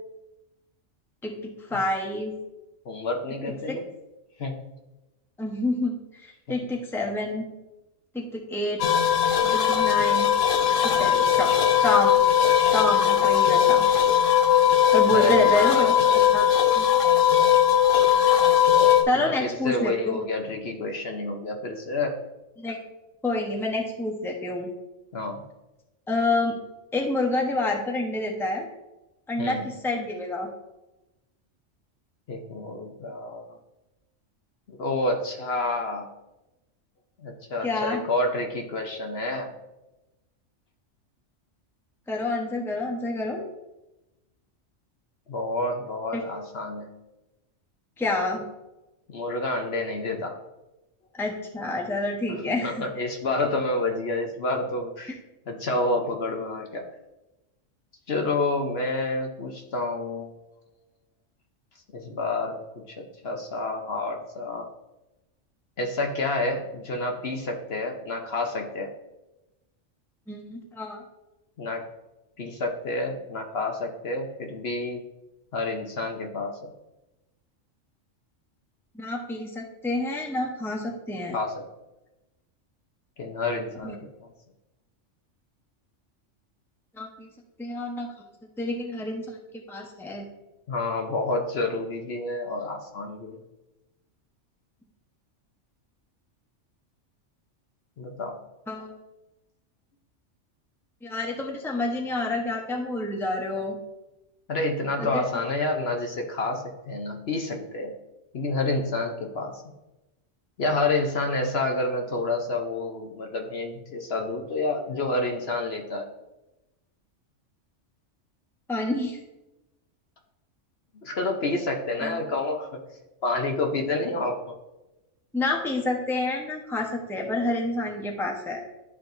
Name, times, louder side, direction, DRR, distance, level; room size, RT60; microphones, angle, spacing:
voice 1, 1.2-2.4 3.7-3.8 5.4-7.5 8.1-8.9 9.4-10.3 10.8-11.5 11.8-12.2 12.7-13.9 14.9-16.9 19.1-20.2 22.6-22.8 23.2-24.7 26.1-26.6 26.9-28.7 29.3-30.5 37.6-38.0 42.1-43.4 46.1-46.2 48.0-48.5 51.1-52.9 70.3-71.0 78.9-81.4 83.8-83.9 86.9-87.3 87.6-88.1 88.4-90.3 98.7-99.0 101.0-103.7 105.0-105.2 118.7-119.2 122.0-122.2 125.3-128.6, left 2 dB, ahead, 0 dB, 0.9 m, -28 dB
voice 2, 2.8-3.9 4.4-4.7 6.5-6.6 11.0-11.8 15.1-15.9 19.1-22.2 25.1-25.4 29.4-29.7 32.3-33.6 34.7-36.1 37.2-39.5 45.3-46.9 49.1-50.4 52.3-55.2 55.5-56.8 58.1-60.3 61.9-62.6 63.0-64.7 65.8-68.9 71.6-71.9 72.4-75.0 75.5-76.7 81.3-81.7 83.2-84.3 90.7-93.4 98.0-98.4 104.5-107.9 108.3-109.6 110.6-116.1 121.0-122.8 123.2-124.4, left 2 dB, 60° left, 2 dB, 1.0 m, -29 dB
sound 1, 8.8-19.0, left 9 dB, 85° left, 1.1 m, -19 dB
12.0 x 4.4 x 2.6 m, 0.99 s
omnidirectional pair, 1.3 m